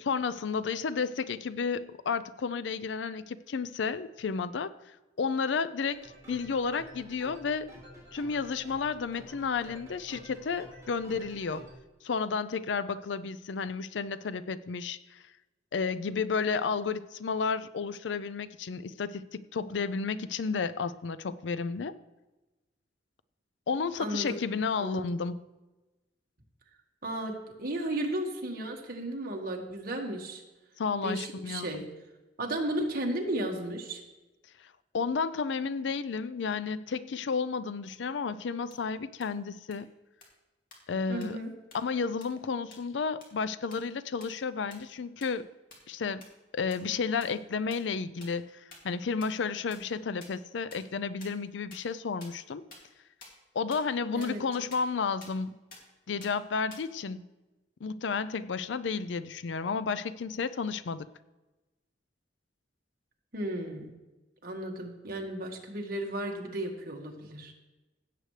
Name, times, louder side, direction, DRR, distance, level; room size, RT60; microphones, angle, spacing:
voice 1, 0.0-4.7 5.2-7.7 8.1-11.7 12.0-15.2 15.7-21.9 23.7-25.4 30.8-31.8 34.9-39.9 40.9-41.4 41.7-45.5 45.9-46.3 46.5-52.6 53.5-55.6 56.1-57.3 57.8-61.1, left 5 dB, 80° left, 15 dB, 0.5 m, -32 dB
sound 1, 5.9-11.7, equal, 20° right, 4.2 m, -50 dB
voice 2, 27.0-27.3 27.6-30.4 31.0-31.9 32.4-34.0 41.1-41.5 54.1-54.4 63.3-63.9 64.4-67.5, right 1 dB, 55° right, 1 dB, 1.6 m, -34 dB
sound 2, 38.7-38.8 39.2-39.3 39.7-39.8 40.2-40.3 40.7-40.8 41.2-41.3 41.7-41.8 42.2-42.3 42.7-42.8 43.2-43.3 43.7-43.8 44.2-44.3 44.7-44.8 45.2-45.3 45.7-45.8 46.2-46.3 46.7-46.8 47.2-47.3 47.7-47.8 48.2-48.3 48.7-48.8 49.2-49.3 49.7-49.8 50.2-50.3 50.7-50.8 51.2-51.3 51.7-51.8 52.2-52.3 52.7-52.8 53.2-53.3 53.7-53.8 54.2-54.3 54.7-54.8 55.2-55.3 55.7-55.8 56.2-56.3 56.7-56.8, left 3 dB, 55° left, 2.5 m, -47 dB
17.0 x 7.7 x 3.2 m, 1.1 s
head